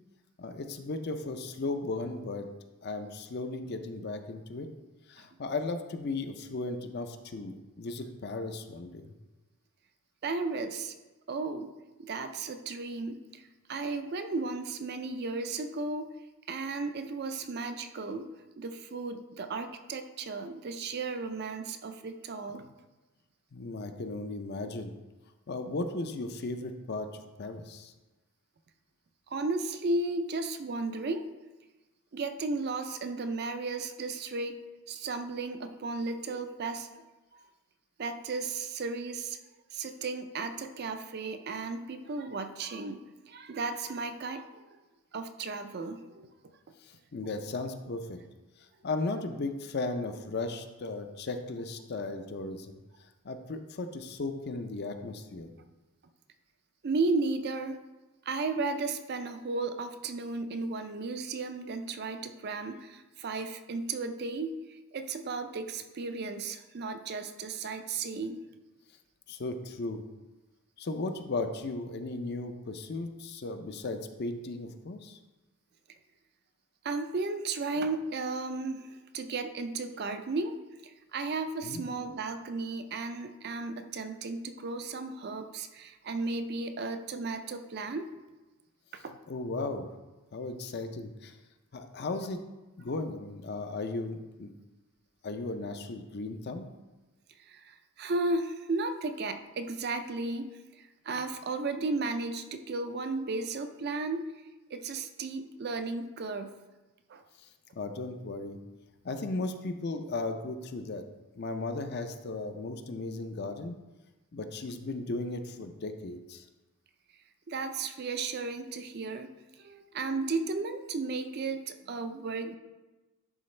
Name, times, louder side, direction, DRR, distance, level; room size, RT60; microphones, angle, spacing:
voice 1, 0.4-2.5 2.8-4.7 5.1-9.1 23.5-24.9 25.5-27.9 46.8-48.2 48.6-52.7 53.2-55.5 69.3-70.0 70.8-75.2 81.6-81.8 89.3-89.9 90.3-91.4 91.7-92.4 92.8-94.5 95.2-96.7 107.4-107.5 107.8-108.6 109.0-111.0 111.4-113.8 114.3-116.4, left 3 dB, 50° left, 7 dB, 0.5 m, -36 dB
voice 2, 10.2-10.9 11.3-11.7 12.0-16.1 16.5-18.3 18.6-22.7 29.3-31.3 32.1-34.6 34.9-37.0 38.0-39.4 39.7-44.6 45.1-46.3 56.8-57.8 58.3-68.4 76.8-80.6 80.8-88.1 88.9-89.2 97.4-104.3 104.7-106.6 107.1-107.2 117.5-119.3 119.6-122.6, right 3 dB, 45° right, 8 dB, 0.4 m, -34 dB
11.0 x 4.0 x 3.2 m, 1.1 s
head